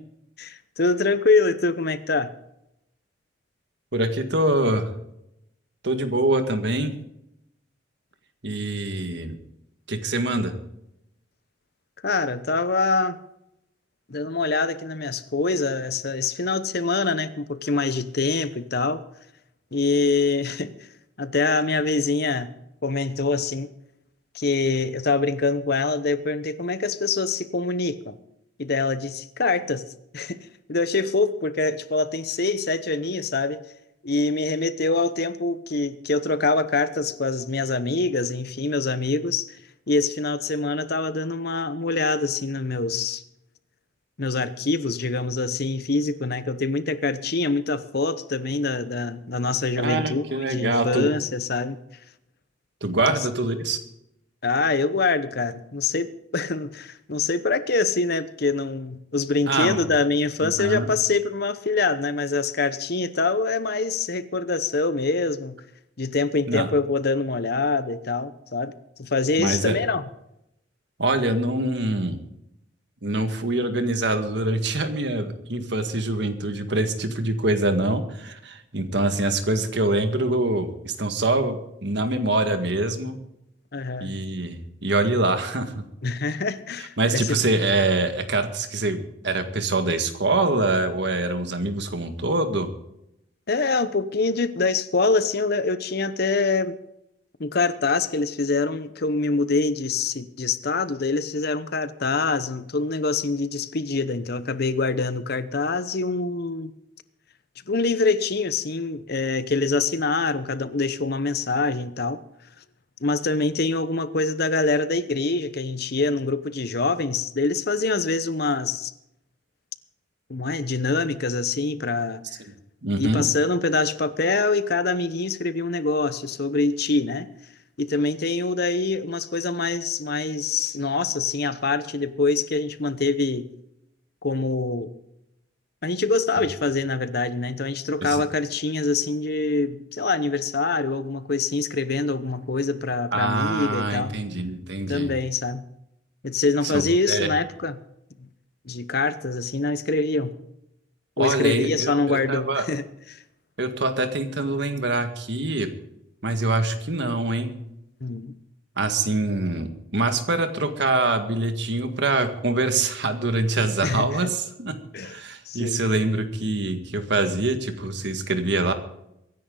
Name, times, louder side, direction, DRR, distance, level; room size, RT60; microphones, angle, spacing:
voice 1, 0.4-2.3 12.0-13.2 14.1-19.0 19.7-20.7 21.2-22.5 22.8-23.7 24.3-28.2 28.6-29.8 30.1-30.4 30.7-33.6 34.0-39.6 39.9-43.2 44.2-50.2 50.5-51.8 54.4-56.1 56.3-65.6 66.0-68.7 69.0-70.0 83.7-84.1 86.0-87.4 93.5-96.8 97.4-106.7 107.7-112.2 113.0-118.9 120.3-122.2 123.0-127.3 127.8-133.5 134.2-134.9 135.8-144.1 144.9-145.7 146.2-147.8 148.7-150.3 151.2-152.8 153.1-153.2 158.0-158.3 163.8-164.2 164.9-165.2 165.5-165.8, left 3 dB, 55° left, 14 dB, 0.9 m, -24 dB
voice 2, 3.9-4.9 5.8-6.9 8.4-9.4 9.9-10.5 49.8-51.1 52.8-53.8 59.5-59.8 60.4-60.9 66.5-66.7 69.4-69.8 71.0-72.2 73.0-83.2 84.0-85.8 87.0-92.7 122.8-123.2 138.0-138.2 143.1-145.1 146.6-147.3 151.2-152.7 153.6-155.7 156.2-157.6 158.8-164.8 165.0-168.7, right 2 dB, 65° right, 8 dB, 1.8 m, -24 dB
24.0 x 10.5 x 3.9 m, 0.81 s
head